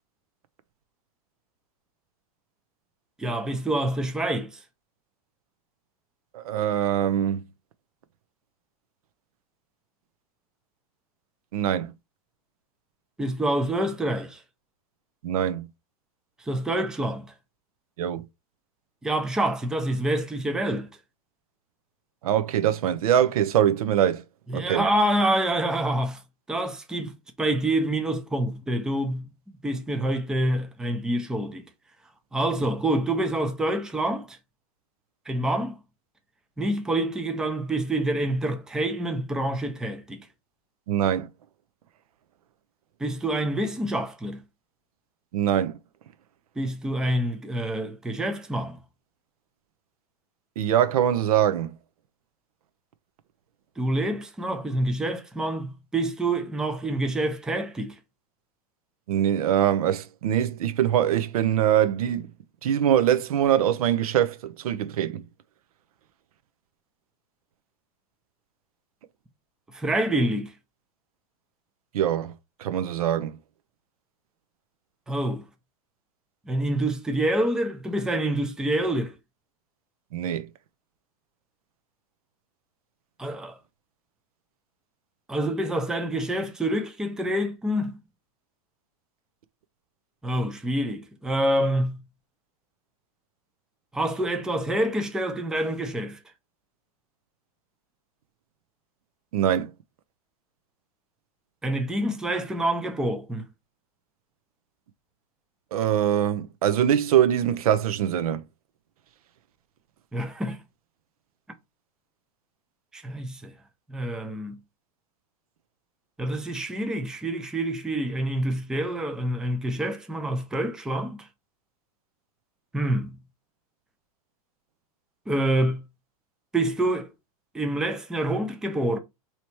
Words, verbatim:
Ja, bist du aus der Schweiz? Ähm, nein, Bist du aus Österreich? nein, Bist du aus Deutschland? jo. Ja, aber Schatzi, das ist westliche Welt. Ah, okay, das meinst du. Ja, okay, sorry, tut mir leid. Ja, Okay. ja, ja, ja. Das gibt bei dir Minuspunkte. Du bist mir heute ein Bier schuldig. Also, gut, du bist aus Deutschland, ein Mann, nicht Politiker, dann bist du in der Entertainment-Branche tätig. Nein, Bist du ein Wissenschaftler? nein. Bist du ein äh, Geschäftsmann? Ja, kann man so sagen. Du lebst noch, bist ein Geschäftsmann. Bist du noch im Geschäft tätig? Nee, ähm, es, nee, ich bin, heu- ich bin äh, die, diesen Monat, letzten Monat aus meinem Geschäft zurückgetreten. Freiwillig? Ja, kann man so sagen. Oh, ein Industrieller? Du bist ein Industrieller. Nee, Äh, Also bist aus deinem Geschäft zurückgetreten. Oh, schwierig. Ähm, hast du etwas hergestellt in deinem Geschäft? nein, Eine Dienstleistung angeboten? äh, also nicht so in diesem klassischen Sinne. Ja. Scheiße. Ähm, ja, das ist schwierig, schwierig, schwierig, schwierig. Ein Industrieller, ein, ein Geschäftsmann aus Deutschland. Hm. Äh, bist du im letzten Jahrhundert geboren?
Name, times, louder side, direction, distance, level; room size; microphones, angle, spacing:
voice 1, 3.2-4.6 13.2-14.4 16.5-17.3 19.0-20.9 24.5-26.2 26.5-27.1 27.4-29.3 29.6-31.6 32.3-34.4 35.3-35.7 36.6-40.2 43.0-44.4 46.6-48.8 53.8-58.0 69.7-70.5 75.1-75.5 76.5-79.1 83.2-83.6 85.3-88.0 90.2-92.0 93.9-96.2 101.6-103.4 110.1-110.6 112.9-113.5 113.9-114.6 116.2-121.3 122.7-123.2 125.3-125.9 126.5-127.1 127.5-129.0, right 1 dB, 5° right, 0.4 m, -27 dB
voice 2, 6.3-7.4 11.5-11.9 15.2-15.7 18.0-18.3 22.2-24.2 24.5-24.8 40.9-41.3 45.3-45.7 50.6-51.7 59.1-62.3 62.6-65.3 71.9-72.3 72.6-73.4 80.1-80.5 99.3-99.7 105.7-108.4, right 10 dB, 85° right, 0.6 m, -23 dB
3.2 x 2.9 x 4.4 m
supercardioid pair, 155°, 18 cm